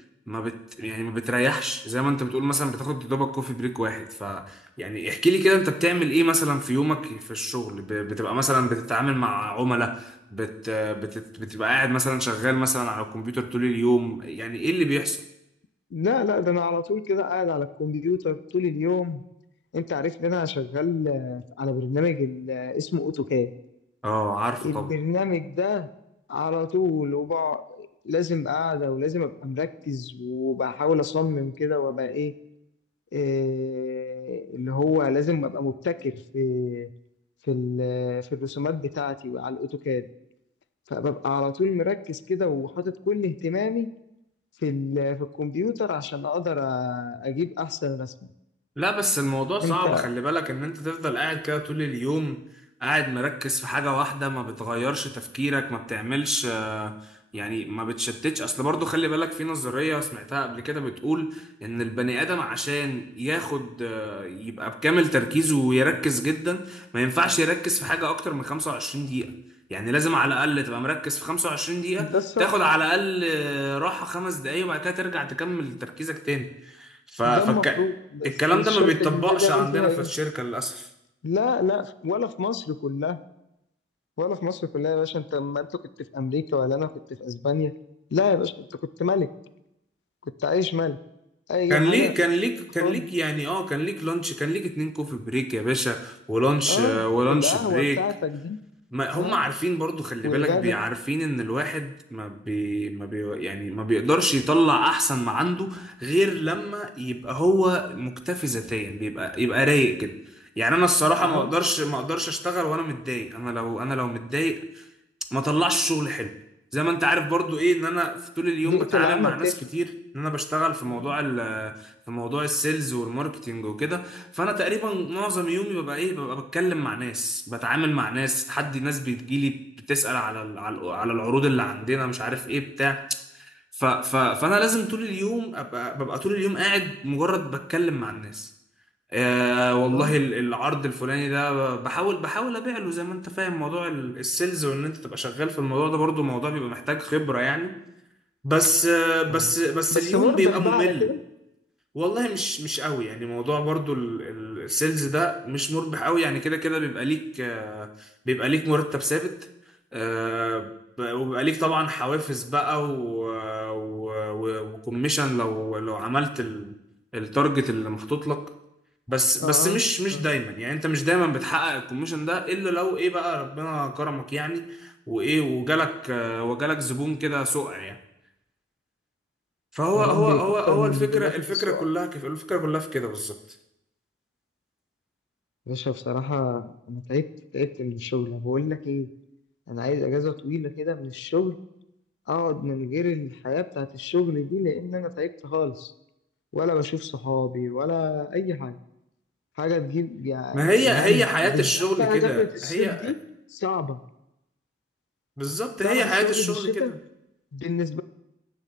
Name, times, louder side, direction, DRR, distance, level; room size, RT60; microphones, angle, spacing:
voice 1, 0.3-15.2 24.0-24.9 48.8-52.4 52.8-56.9 57.3-69.3 69.7-72.1 72.4-77.8 78.2-80.9 91.7-98.0 98.9-110.1 110.6-114.8 115.3-116.3 116.7-129.5 129.9-133.0 133.4-133.5 133.8-138.5 139.1-147.7 148.4-151.1 151.9-159.3 159.9-160.7 161.0-166.8 167.1-168.4 169.1-178.0 179.7-183.4 200.5-203.1 205.4-207.0, equal, 5° right, 6 dB, 0.6 m, -25 dB
voice 2, 15.9-19.2 19.7-23.5 24.6-25.9 26.3-32.3 33.1-36.9 37.5-40.1 40.9-43.9 44.6-48.1 49.6-50.1 72.0-72.5 77.2-80.1 81.2-83.2 84.2-85.7 86.1-86.9 87.2-87.7 88.1-88.7 89.0-89.3 90.4-91.0 91.5-92.1 92.8-93.1 96.7-97.0 97.3-98.6 99.1-99.4 100.2-100.8 111.2-111.5 118.6-119.7 120.9-121.2 139.9-140.1 149.3-149.5 149.9-151.2 169.4-169.8 170.1-170.3 179.9-181.9 185.7-187.2 187.5-189.1 189.7-191.6 192.3-195.9 196.5-198.8 199.6-201.7 202.0-203.2 203.5-204.0 205.8-206.9 207.5-208.0, left 5 dB, 70° left, 16 dB, 0.4 m, -26 dB
10.5 x 3.5 x 7.4 m, 0.85 s
head